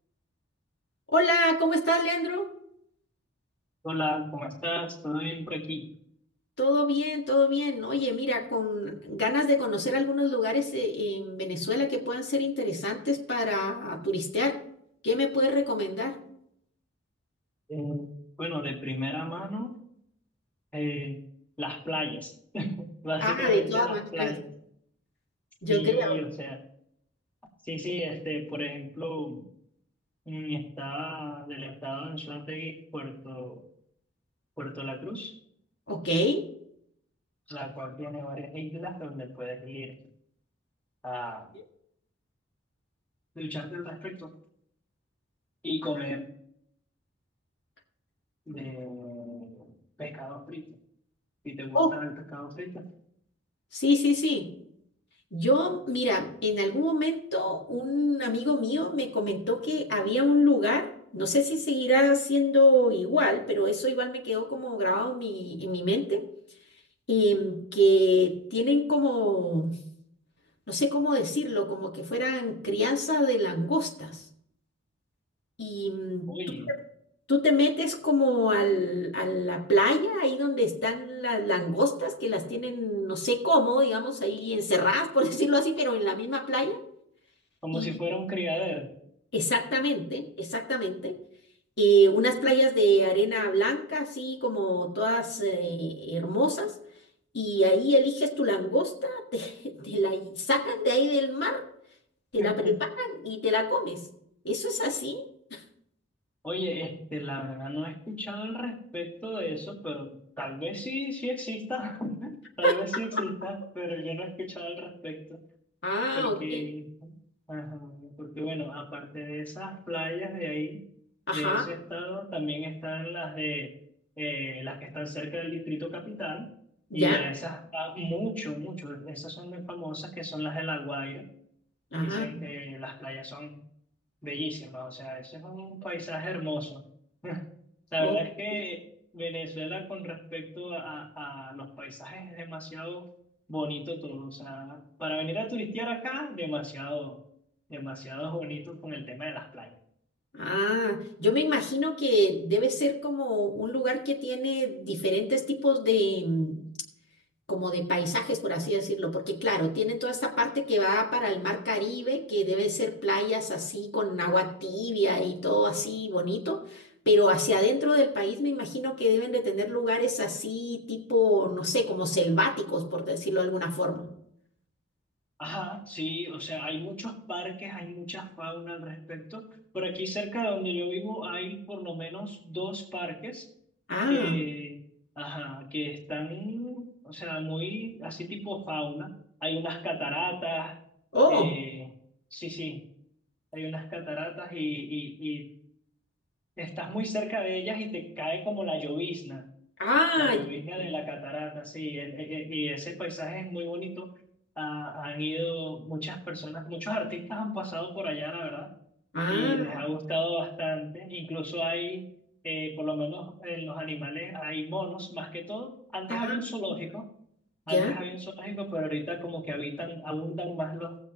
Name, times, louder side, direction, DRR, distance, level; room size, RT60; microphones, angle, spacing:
voice 1, 1.1-2.5 6.6-14.6 15.0-16.2 23.2-24.3 25.6-26.2 35.9-36.4 48.5-48.6 51.7-51.9 53.7-54.5 55.3-60.9 61.1-66.2 67.1-69.8 70.7-74.2 75.6-76.3 77.3-86.8 87.7-88.0 89.3-91.2 91.8-96.7 97.3-101.6 102.3-104.0 104.5-105.2 105.5-105.6 112.6-112.7 113.1-113.2 115.8-116.6 121.3-121.7 126.9-127.2 131.9-132.3 138.0-138.2 138.5-138.6 150.3-156.6 157.5-174.1 183.9-184.4 191.1-191.5 199.8-200.4 200.8-200.9 209.1-209.9 216.2-216.4 217.7-217.9, left 1 dB, 60° left, 1 dB, 1.7 m, -26 dB
voice 2, 3.8-5.9 17.7-18.1 18.4-19.8 20.7-21.2 21.6-24.5 25.7-26.6 27.6-29.5 30.3-33.6 34.6-35.3 37.5-39.9 41.0-41.5 43.4-44.3 45.6-46.3 48.5-49.7 50.0-50.7 51.4-52.8 76.3-76.7 87.6-88.9 102.4-102.8 106.4-115.4 116.1-117.2 117.5-120.8 121.3-123.7 124.2-126.5 126.9-131.3 132.0-133.6 134.2-136.8 137.2-137.5 137.9-138.8 139.1-143.1 143.5-147.2 147.7-149.8 175.4-179.5 179.7-183.5 184.1-184.8 185.2-189.1 189.4-190.8 191.3-191.9 192.3-192.8 193.5-195.5 196.6-199.4 200.2-204.1 204.6-208.7 209.3-212.1 212.4-217.1 217.7-221.0, equal, 10° left, 0 dB, 2.0 m, -35 dB
19.0 x 7.4 x 3.0 m, 0.69 s
head